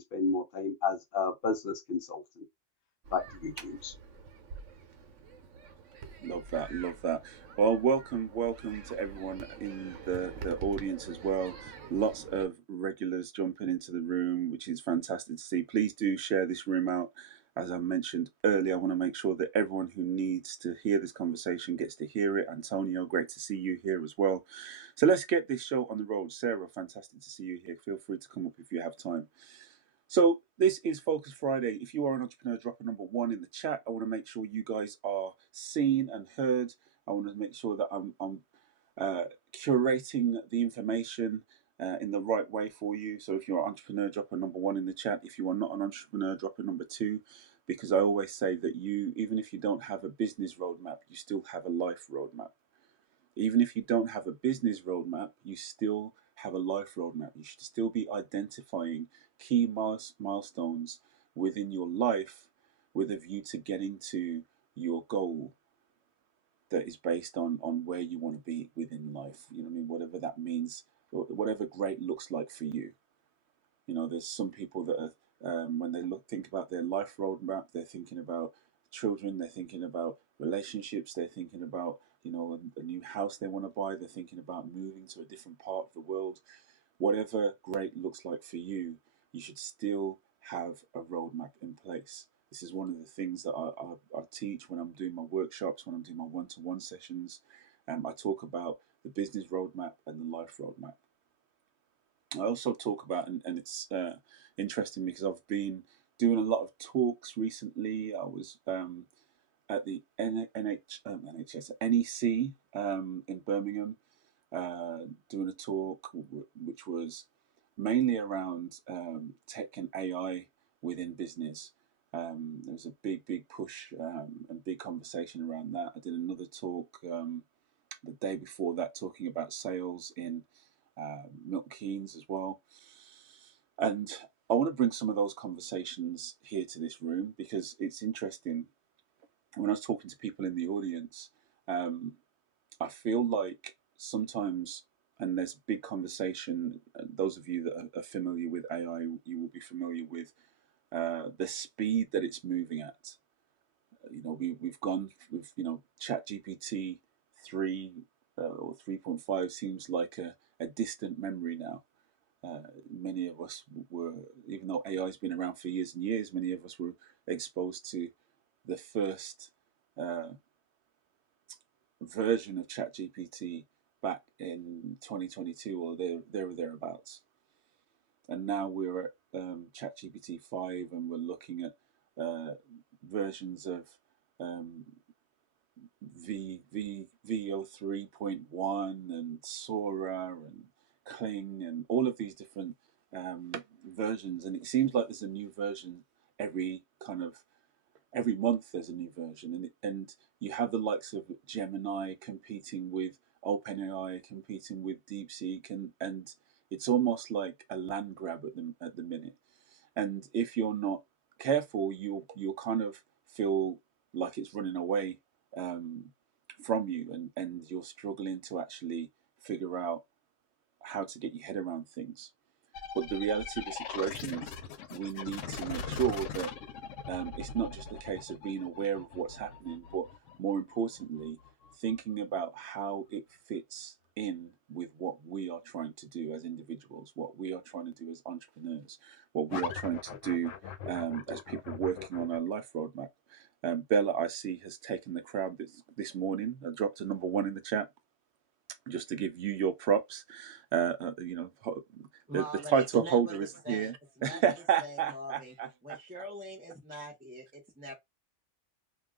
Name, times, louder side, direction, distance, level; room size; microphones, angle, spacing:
voice 1, 0.0-2.4 3.1-3.9, left 4 dB, 60° left, 0.7 m, -32 dB
sound 1, 3.0-12.5, right 5 dB, 90° right, 1.0 m, -46 dB
voice 2, 6.2-11.5 11.9-17.3 17.6-26.9 27.2-29.3 30.1-36.7 37.1-38.4 39.0-41.4 41.8-47.2 47.7-52.5 53.4-56.1 56.4-59.1 59.4-61.0 61.4-62.3 62.9-64.4 64.8-65.5 66.7-70.8 71.1-72.9 73.9-75.1 75.4-78.5 78.9-80.1 80.4-81.9 82.2-86.3 87.0-89.0 89.3-90.1 90.4-92.2 92.5-97.4 97.9-98.7 99.2-100.9 102.3-104.2 104.6-105.8 106.2-109.0 109.7-113.9 114.5-117.2 117.8-120.4 120.8-121.7 122.1-127.4 128.0-130.4 131.0-132.5 133.8-138.6 139.6-141.3 141.7-142.1 142.8-143.5 144.0-144.8 145.2-150.2 150.9-153.1 154.1-157.0 157.4-158.0 158.4-160.3 160.6-161.8 162.4-166.9 167.3-168.1 168.7-169.3 170.0-170.4 172.0-173.6 174.0-177.2 178.3-181.7 182.2-183.8 184.4-184.8 186.1-190.6 191.1-192.7 193.1-196.0 196.4-197.3 198.1-200.1 200.4-201.2 201.5-203.1 203.4-206.2 206.7-209.3 210.0-211.0 211.4-212.9 213.4-213.7 214.1-215.2 215.5-216.1 216.6-219.1 219.5-220.0 220.8-222.3 223.0-224.5 224.9-226.5 227.1-230.1 230.4-231.4 231.8-233.2 233.5-238.8 239.3-240.5 240.9-243.1 243.6-245.7 246.0-247.9 248.9-252.0 252.3-252.4 252.7-253.9 254.2-255.4, right 8 dB, 70° right, 0.8 m, -33 dB
sound 2, 222.7-232.2 239.5-242.4, left 7 dB, 85° left, 0.9 m, -41 dB
voice 3, 252.3-254.5 254.8-255.6 255.8-257.9, equal, 10° right, 0.7 m, -43 dB
2.3 x 2.3 x 3.5 m
omnidirectional pair, 1.2 m